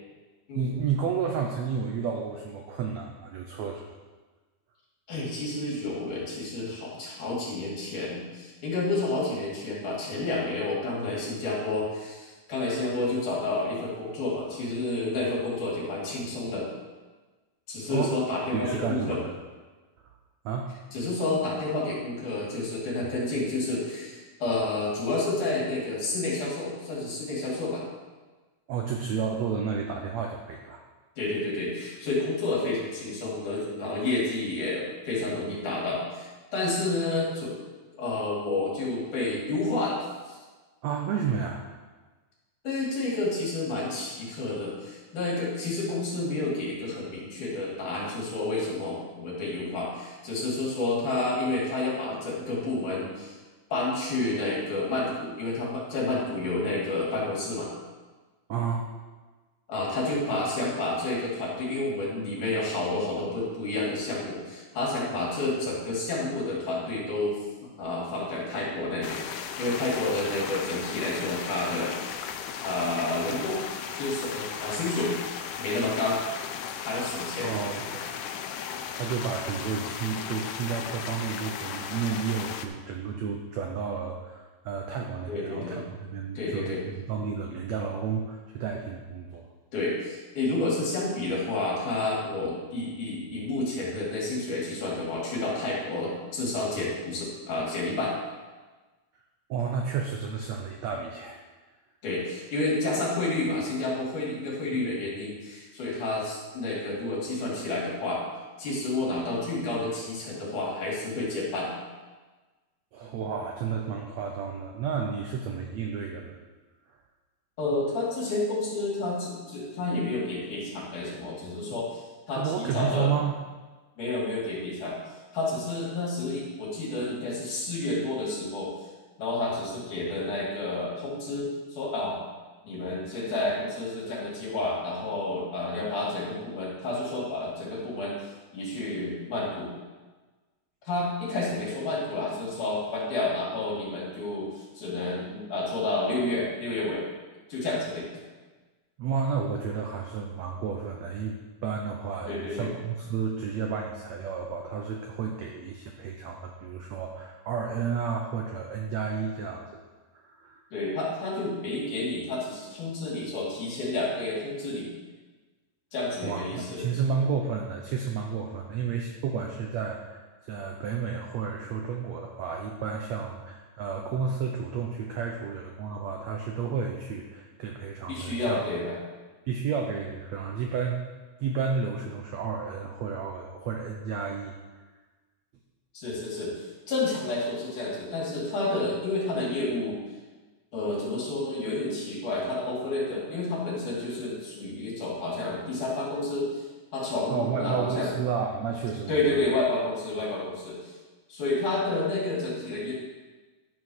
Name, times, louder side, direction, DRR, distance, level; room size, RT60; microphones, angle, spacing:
voice 1, 0.5-3.9 17.9-18.2 18.5-19.3 20.4-20.7 28.7-30.8 40.8-41.7 58.5-58.9 77.4-78.1 78.9-89.5 99.5-101.4 112.9-116.4 116.9-117.0 122.3-123.3 149.0-159.8 160.1-160.6 166.2-170.2 170.5-178.7 179.5-181.0 181.4-184.5 197.3-199.4, right 6 dB, 80° right, 2 dB, 1.5 m, -31 dB
voice 2, 5.1-16.7 17.7-19.2 20.9-27.8 31.2-37.5 37.9-40.4 42.6-53.4 53.7-57.7 59.7-72.0 72.6-73.6 74.0-75.2 75.6-76.2 76.8-77.6 85.3-85.8 86.4-86.8 89.7-98.2 102.0-108.2 108.6-111.7 117.6-123.1 124.0-125.0 125.3-128.7 129.2-132.2 132.6-139.7 140.8-147.1 147.5-148.1 152.3-152.7 160.7-164.9 165.9-166.9 178.1-179.0 185.9-190.0 190.7-196.6 196.9-198.2 199.1-201.0 201.3-202.9, left 2 dB, 60° left, -5 dB, 3.8 m, -30 dB
sound 1, 69.0-82.7, left 8 dB, 80° left, 1.9 m, -36 dB
11.5 x 4.7 x 6.3 m, 1.3 s
omnidirectional pair, 4.1 m